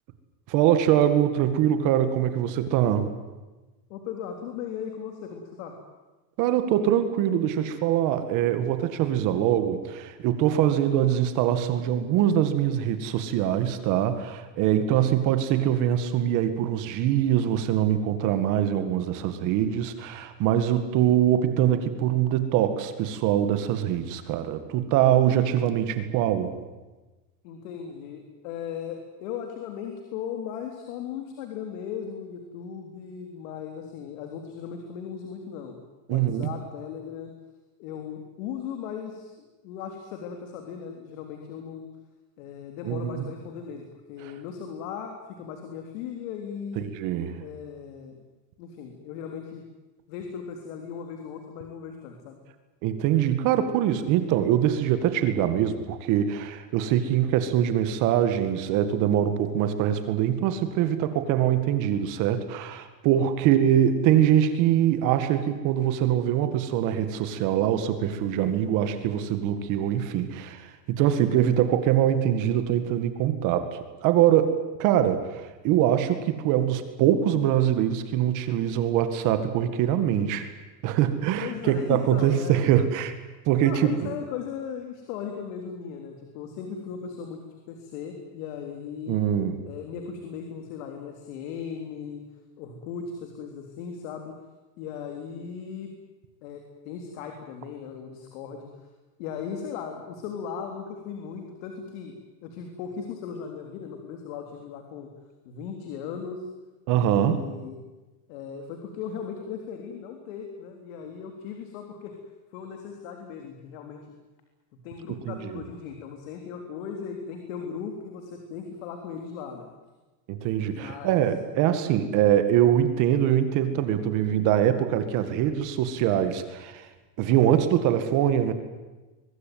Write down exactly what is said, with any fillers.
Fala, Thiago, tranquilo, cara? Como é que você tá? Ô Pedro, ah, tudo bem e aí com você? Como que você tá? Cara, eu tô tranquilo, deixa eu te falar. É, eu vou até te avisar logo. Eu tô fazendo a desinstalação de algumas das minhas redes sociais, tá? É, então, assim, pode ser que eu venha sumir aí por uns dias, você não me encontrar mais em algumas dessas redes, mas eu tô optando aqui por um detox pessoal dessas redes, cara. Tu tá hoje ativamente em qual? Entendi. É, eu ativamente estou mais só no Instagram mesmo, no YouTube, mas assim, as outras geralmente eu também não uso muito não. WhatsApp, Uhum. Telegram, eu uso, mas eu acho que você deve até saber, né? Geralmente eu não é, demoro mais para Uhum. responder mesmo, porque meu celular fica mais com a minha filha e, Entendi. é, enfim, eu geralmente vejo pelo P C ali uma vez ou outra, mas não vejo tanto, sabe? Entendi. Cara, por isso. Então, eu decidi até te ligar mesmo, porque eu sei que em questão de mensagens, é, tu demora um pouco mais para responder, então assim, para evitar qualquer mal-entendido, certo? Porque tem gente que acha que quando você não vê uma pessoa na rede social lá, o seu perfil de amigo, acha que você bloqueou, enfim. Então, assim, para evitar qualquer mal-entendido, eu tô entrando em contato. Agora, cara, eu acho que tu é um dos poucos brasileiros que não utilizam o WhatsApp corriqueiramente. Pois O que é que tá é, então, é. acontecendo? Porque, Não, mas isso tipo. é coisa histórica mesmo minha, né? Tipo, eu sempre fui uma pessoa muito de P C, e aí hum, é, me acostumei com, sei lá, M S N, Orkut, essas coisas assim, sabe? E aí é, tem o Skype também, né? O Discord. E aí, sei lá, o celular eu nunca fui muito, tanto que eu tive pouquíssimos celulares na minha vida, no primeiro celular eu tive lá com vinte anos, Aham. e é, foi porque eu realmente preferi não ter, né? E aí eu tive só porque foi uma necessidade mesmo, que realmente tem grupo para tudo hoje Entendi. em dia. Então você tem uma coisa e tem que ter um grupo e você tem que falar com eles lá, né? Entendi. Mas, É, é assim, é, eu entendo, eu entendo também. Eu também vim da época que as redes sociais vinham antes do telefone, né?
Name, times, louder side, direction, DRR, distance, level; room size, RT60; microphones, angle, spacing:
voice 1, 0.5-3.1 6.4-26.6 36.1-36.5 42.9-43.2 44.2-44.3 46.9-47.4 52.8-80.5 80.8-83.1 83.5-84.2 89.1-89.6 106.9-107.5 115.3-115.6 120.3-126.9 127.2-128.5, right 10 dB, 40° right, 9 dB, 2.0 m, -23 dB
voice 2, 3.9-5.8 27.4-35.8 36.1-37.3 37.8-41.9 42.4-46.9 47.4-48.2 48.6-49.6 50.1-52.4 81.4-82.6 83.6-89.2 89.7-92.2 92.6-94.3 94.8-95.9 96.4-98.9 99.2-105.1 105.5-106.4 106.9-107.8 108.3-112.2 112.5-114.2 114.7-119.7 120.7-121.2, left 7 dB, 55° left, 4 dB, 3.6 m, -37 dB
23.5 x 21.5 x 9.3 m, 1.2 s
supercardioid pair, 170°, 48 cm